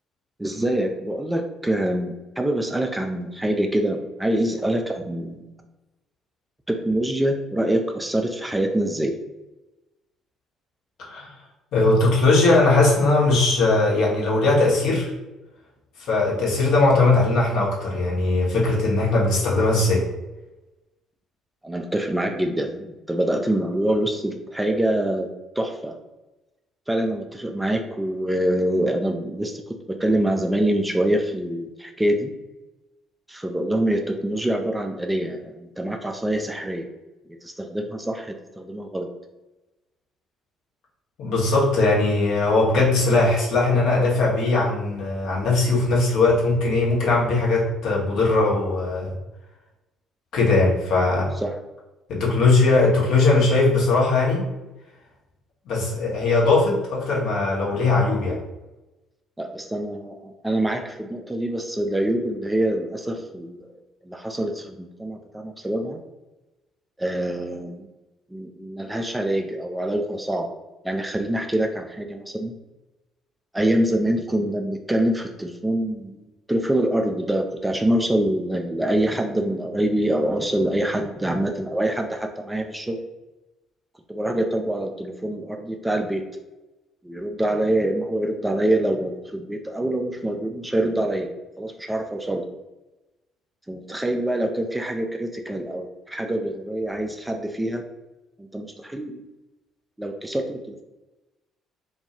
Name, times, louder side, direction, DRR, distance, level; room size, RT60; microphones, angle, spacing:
voice 1, 0.4-5.5 6.7-9.1 21.6-25.3 25.6-26.0 26.9-29.6 29.9-32.3 33.3-36.9 37.4-39.1 51.4-51.5 59.4-66.0 67.0-67.9 68.3-70.5 70.8-72.5 73.5-83.0 84.1-86.2 87.0-91.3 91.6-92.4 93.7-97.8 98.4-99.2 100.0-100.8, right 1 dB, 10° right, 4 dB, 0.3 m, -25 dB
voice 2, 11.7-15.1 16.0-20.0 41.2-49.1 50.3-51.3 52.1-54.4 55.7-58.4, left 3 dB, 60° left, -4 dB, 0.9 m, -19 dB
2.2 x 2.2 x 2.8 m, 1.0 s
figure-of-eight pair, 50°, 0 cm